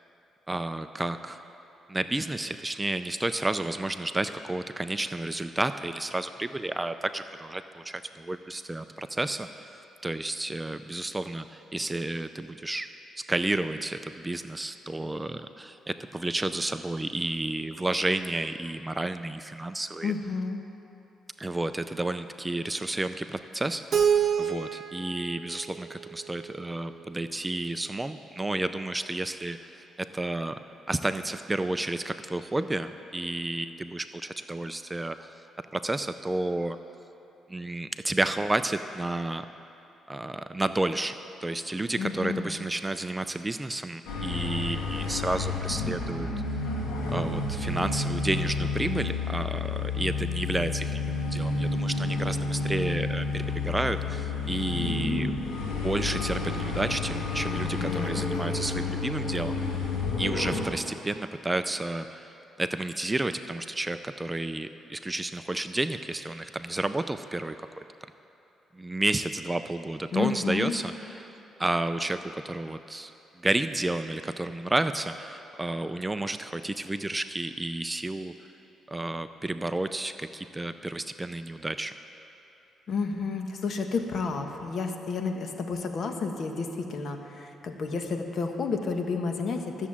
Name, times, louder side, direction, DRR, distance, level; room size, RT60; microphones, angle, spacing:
voice 1, 0.5-1.4 1.9-9.5 10.0-20.1 21.4-24.1 24.4-35.4 35.7-36.8 37.5-39.5 40.1-46.3 47.1-55.3 55.8-59.6 60.2-67.8 68.7-73.1 73.4-78.3 78.9-82.0, right 2 dB, 15° right, 10 dB, 0.4 m, -31 dB
voice 2, 20.0-20.6 42.0-42.6 57.8-58.5 70.1-70.8 82.9-89.9, left 4 dB, 55° left, 4 dB, 1.3 m, -31 dB
Keyboard (musical), 23.9-26.8, right 8 dB, 45° right, 1.0 m, -28 dB
sound 1, 44.1-60.6, left 3 dB, 80° left, 2.1 m, -30 dB
13.5 x 7.3 x 8.6 m, 2.9 s
cardioid pair, 90°, 0 cm